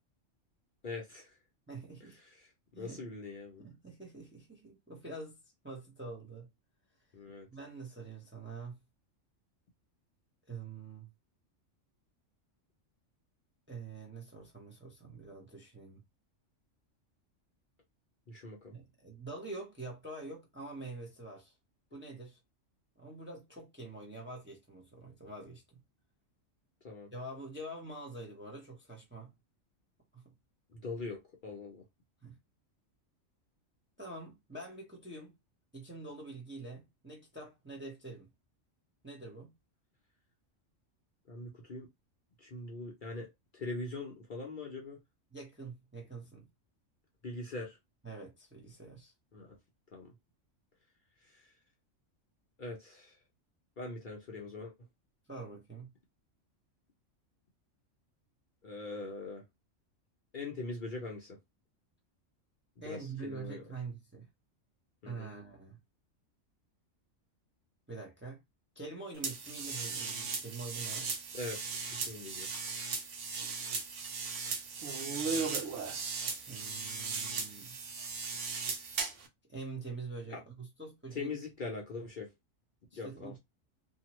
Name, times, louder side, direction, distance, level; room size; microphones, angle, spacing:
voice 1, 0.8-1.4 2.2-2.5 2.8-3.7 7.1-7.5 18.3-18.8 26.8-27.1 30.7-31.8 41.3-41.9 42.4-45.0 47.2-47.8 49.3-49.6 49.9-50.1 51.2-51.6 52.6-53.2 53.8-54.7 58.6-59.4 60.3-61.4 62.8-63.7 65.0-65.3 71.3-72.5 80.3-80.4 81.1-82.3 82.9-83.4, left 3 dB, 50° left, 0.7 m, -42 dB
voice 2, 1.7-2.2 2.7-3.0 3.6-6.5 7.5-8.8 10.5-11.1 13.7-16.0 18.7-21.5 21.9-22.4 23.0-25.6 27.1-29.3 30.1-30.3 32.2-32.3 34.0-35.3 35.7-38.3 39.0-39.5 45.3-46.5 48.0-49.1 55.3-55.9 62.8-64.3 65.0-65.8 67.9-68.4 68.8-71.1 76.5-77.8 79.5-81.4 82.9-83.3, right 3 dB, 10° right, 0.7 m, -45 dB
sound 1, 69.2-79.3, right 5 dB, 70° right, 1.1 m, -37 dB
2.9 x 2.3 x 2.9 m
omnidirectional pair, 1.3 m